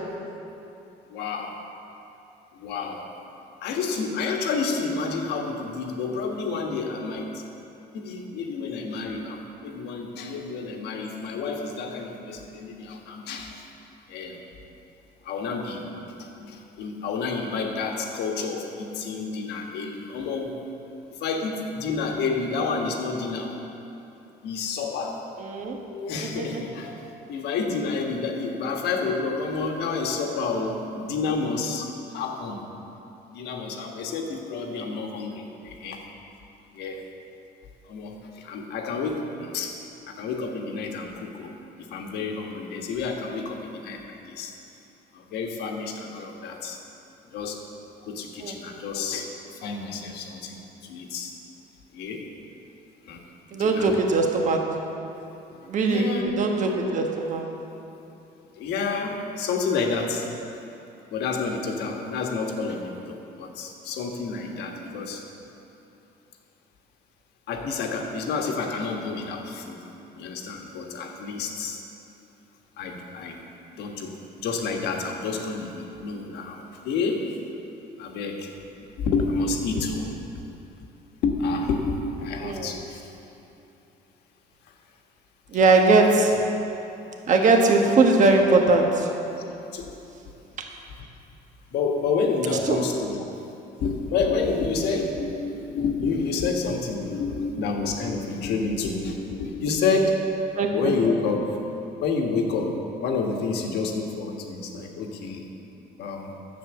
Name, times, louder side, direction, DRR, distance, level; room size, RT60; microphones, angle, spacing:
voice 1, 1.1-1.6 2.5-3.0 3.6-7.4 7.9-13.7 14.1-14.4 15.2-15.9 16.2-20.5 21.1-23.6 24.4-25.2 25.9-26.9 27.3-31.9 32.1-32.6 33.3-36.0 36.7-37.0 37.9-39.7 40.1-44.5 45.1-46.8 47.3-47.6 48.0-49.3 49.6-51.3 51.9-52.2 53.1-53.2 53.5-53.9 55.5-55.6 55.9-56.5 58.6-60.3 61.1-65.2 67.5-69.8 70.1-71.8 72.8-77.2 78.0-78.5 79.0-80.1 81.2-83.1 88.7-88.8 89.7-89.9 91.0-91.1 91.7-93.2 93.8-100.1 100.7-101.6 102.0-102.7 103.0-105.5 106.0-106.3, left 4 dB, 80° left, 2 dB, 1.4 m, -29 dB
voice 2, 25.4-25.8 26.4-26.6 48.4-48.5 53.5-54.8 55.7-56.1 56.4-57.5 82.4-82.7 85.5-86.3 87.3-88.8 92.7-92.8 100.6-100.9, right 3 dB, 45° right, 2 dB, 1.3 m, -20 dB
10.0 x 7.4 x 7.1 m, 2.9 s
cardioid pair, 110°, 17 cm